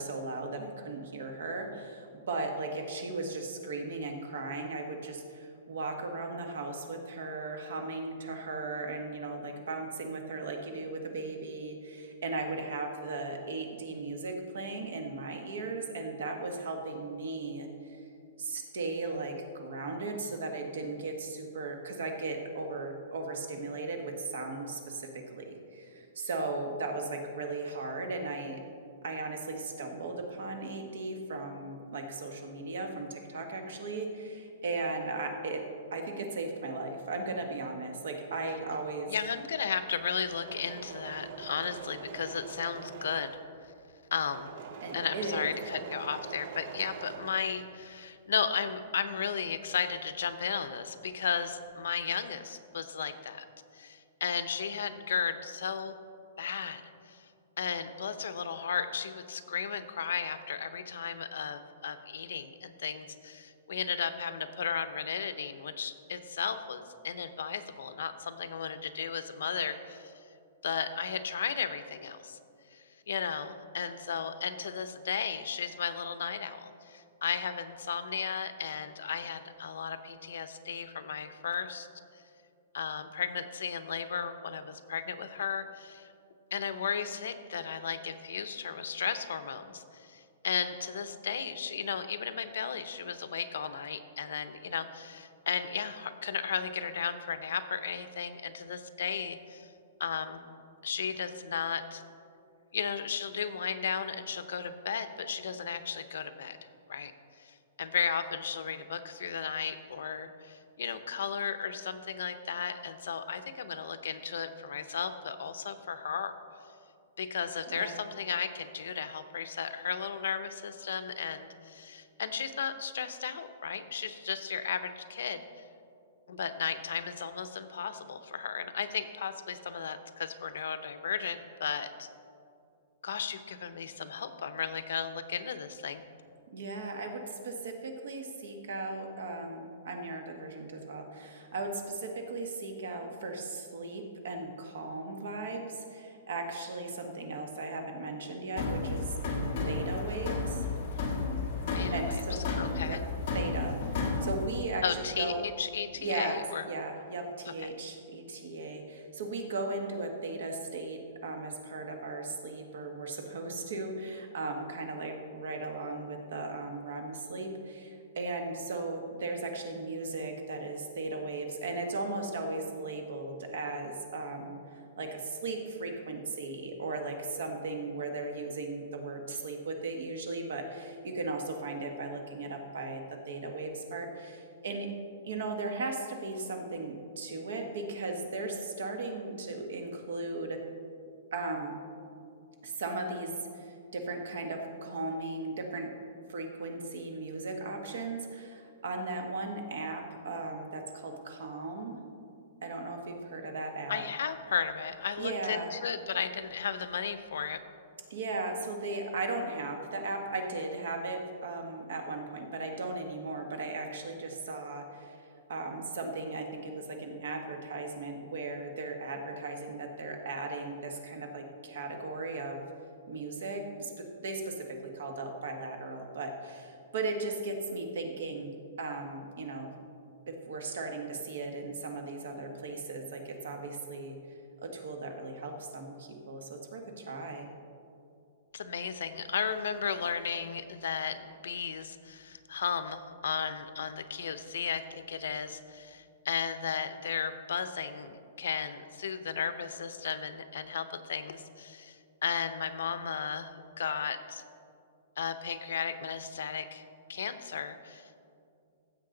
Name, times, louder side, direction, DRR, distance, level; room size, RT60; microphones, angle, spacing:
voice 1, 0.0-18.0 18.4-28.6 29.0-35.6 35.9-39.2 44.8-45.5 117.7-118.0 136.5-149.1 149.6-150.7 151.9-152.4 152.9-153.0 153.3-155.4 156.0-156.3 156.7-184.9 185.2-190.6 191.3-191.7 192.6-195.9 196.3-202.0 202.6-204.0 205.2-205.7 208.1-215.2 215.5-222.6 223.1-229.7 230.3-234.2 234.6-237.5, right 3 dB, 65° right, 4 dB, 1.4 m, -37 dB
Engine / Mechanisms, 38.4-48.1 48.4-50.8 51.0-51.7, right 6 dB, 40° right, 0.5 m, -45 dB
voice 2, 39.1-43.4 44.1-44.5 44.9-53.5 53.7-55.9 56.4-57.2 57.6-70.1 70.6-72.4 72.7-81.9 82.1-82.2 82.7-86.1 86.5-99.7 100.0-100.4 100.8-102.0 102.7-106.6 106.9-107.1 107.4-116.3 117.2-125.4 126.3-132.1 133.0-136.0 151.7-152.2 152.6-153.0 154.8-156.7 203.9-207.6 238.5-254.4 255.2-256.8 257.1-258.3, left 7 dB, 75° left, 11 dB, 0.7 m, -34 dB
sound 1, 148.6-154.5, left 3 dB, 30° left, 1.5 m, -32 dB
15.5 x 7.5 x 3.9 m, 2.5 s
hypercardioid pair, 180°, 0 cm